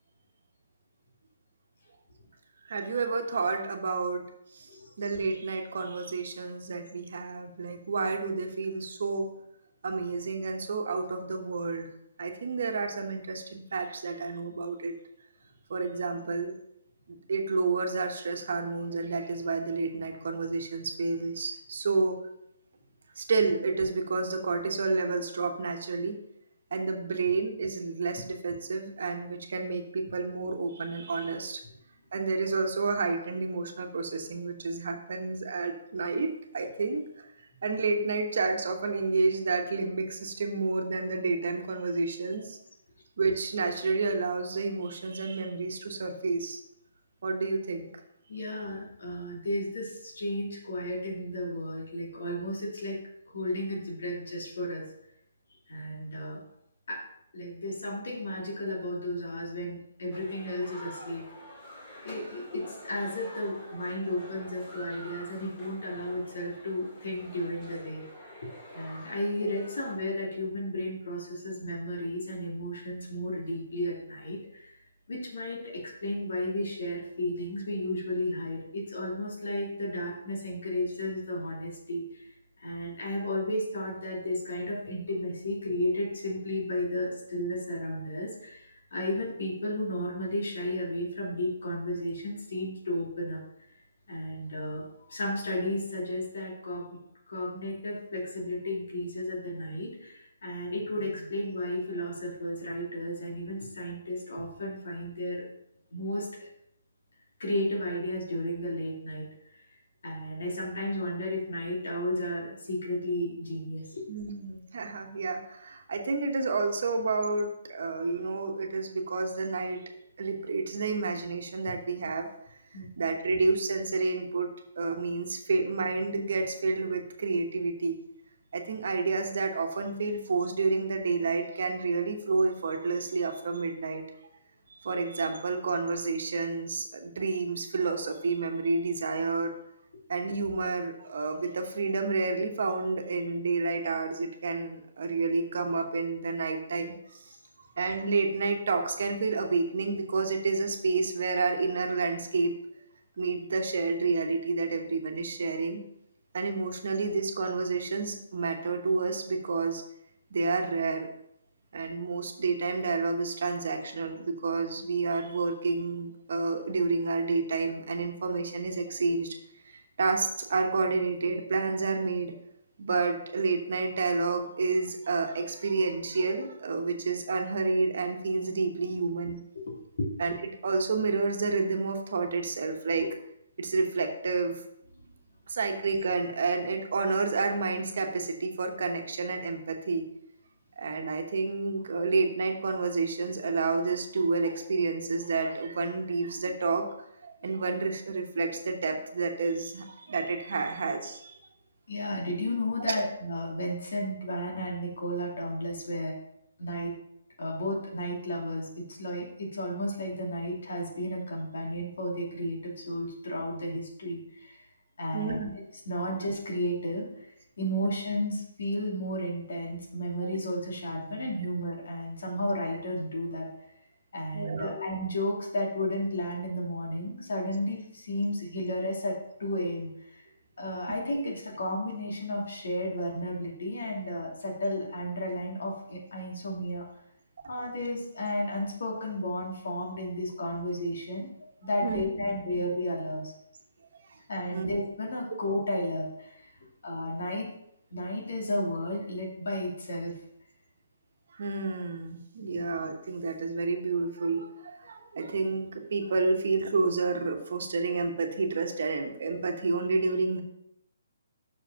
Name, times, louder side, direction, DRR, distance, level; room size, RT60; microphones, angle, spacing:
voice 1, 2.7-4.7 5.0-9.3 9.8-11.9 12.2-14.9 15.7-16.6 17.1-22.2 23.2-26.2 26.7-31.6 32.1-37.3 37.6-42.6 43.2-46.6 47.2-47.9 114.1-119.9 120.2-122.3 123.0-128.0 128.5-134.0 134.8-139.6 140.1-147.2 147.8-152.5 153.2-155.8 156.3-159.8 160.3-161.1 161.7-169.4 169.7-172.3 172.8-179.4 180.2-180.3 180.6-183.1 183.6-184.6 185.5-190.0 190.8-196.9 197.2-201.4 202.9-203.0 215.1-215.5 216.1-216.2 224.3-224.7 241.8-242.6 244.5-244.8 251.4-260.4, right 4 dB, 65° right, 4 dB, 1.2 m, -30 dB
voice 2, 48.3-53.0 53.3-54.8 55.7-56.4 56.9-57.0 57.3-61.2 62.0-68.0 68.4-68.5 68.7-74.8 75.1-82.3 82.6-88.7 88.9-93.4 94.1-96.9 97.3-105.4 105.9-106.5 107.4-109.3 110.0-114.1 122.7-122.9 179.6-180.1 201.9-206.2 206.6-206.9 207.4-214.6 215.0-215.4 215.9-217.1 217.6-223.5 224.1-230.2 230.6-236.8 237.5-241.3 241.6-243.3 244.3-246.4 246.8-247.5 247.9-250.1 252.5-252.6, left 1 dB, 75° left, -2 dB, 2.6 m, -33 dB
sound 1, 60.1-70.0, left 1 dB, 25° left, 2.7 m, -47 dB
6.3 x 5.1 x 5.7 m, 0.76 s
hypercardioid pair, 155°, 0 cm